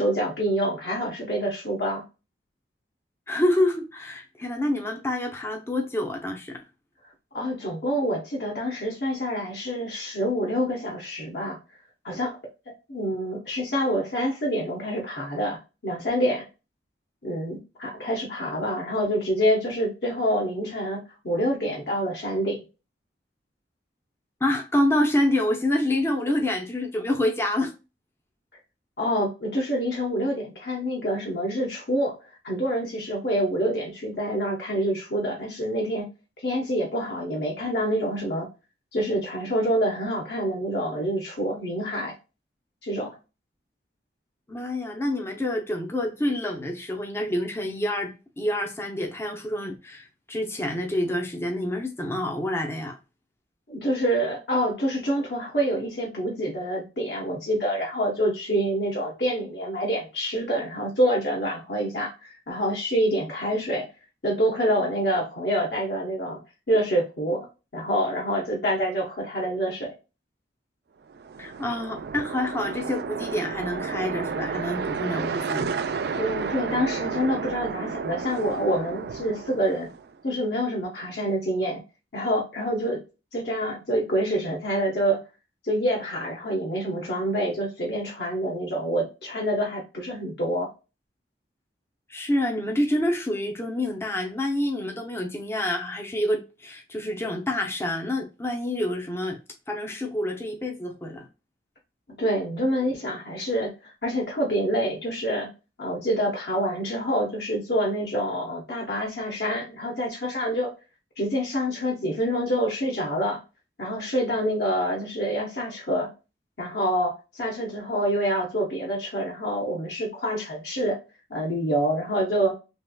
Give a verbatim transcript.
手脚并用，还好是背的书包。天呐，那你们大约爬了多久啊？当时？哦，总共我记得当时算下来是十五六个小时吧，好像，嗯，是下午三四点钟开始爬的，两三点，嗯，爬开始爬吧，然后就直接就是最后凌晨五六点到了山顶。啊，刚到山顶，我寻思是凌晨五六点，就是准备回家了。哦，就是凌晨五六点看那个什么日出，很多人其实会五六点去在那儿看日出的，但是那天天气也不好，也没看到那种什么，就是传说中的很好看的那种日出，云海这种。妈呀，那你们这整个最冷的时候，应该是凌晨一二一二三点，太阳出生之前的这一段时间，你们是怎么熬过来的呀？就是哦，就是中途还会有一些补给的点，我记得，然后就去那种店里面买点吃的，然后坐着暖和一下，然后续一点开水。就多亏了我那个朋友带个那种热水壶，然后然后就大家就喝他的热水。哦，那还好，这些补给点还能开着是吧？还能补充点物资。嗯，对，当时真的不知道咋想的，像我我们是四个人，就是没有什么爬山的经验，然后然后就就这样就鬼使神差的就就夜爬，然后也没什么装备，就随便穿的那种，我穿的都还不是很多。是啊，你们这真的属于就是命大，万一你们都没有经验啊，还是一个就是这种大山，那万一有什么发生事故了，这一辈子都毁了。对，你这么一想，还是而且特别累，就是啊、呃我记得爬完之后就是坐那种大巴下山，然后在车上就直接上车，几分钟就睡着了，然后睡到那个就是要下车，然后下车之后又要坐别的车，然后我们是跨城市呃旅游，然后就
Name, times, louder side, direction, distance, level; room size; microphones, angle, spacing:
voice 1, 0.0-2.0 7.3-11.6 12.0-12.4 12.9-16.4 17.2-22.6 29.0-32.2 32.4-36.1 36.4-38.5 38.9-42.1 42.8-43.2 53.7-62.1 62.5-63.9 64.2-66.4 66.7-67.5 67.7-69.9 76.1-79.9 80.2-81.8 82.1-83.0 83.3-85.2 85.6-90.7 102.2-105.5 105.8-110.7 111.2-113.4 113.8-116.1 116.6-121.0 121.3-122.5, equal, 65° left, 1.1 m, -26 dB
voice 2, 3.3-6.6 24.4-27.7 44.5-53.0 71.4-75.7 92.1-99.4 99.7-101.3, left 1 dB, 15° left, 0.6 m, -27 dB
sound 1, 71.1-80.1, right 5 dB, 60° right, 0.3 m, -32 dB
3.4 x 3.0 x 2.2 m
head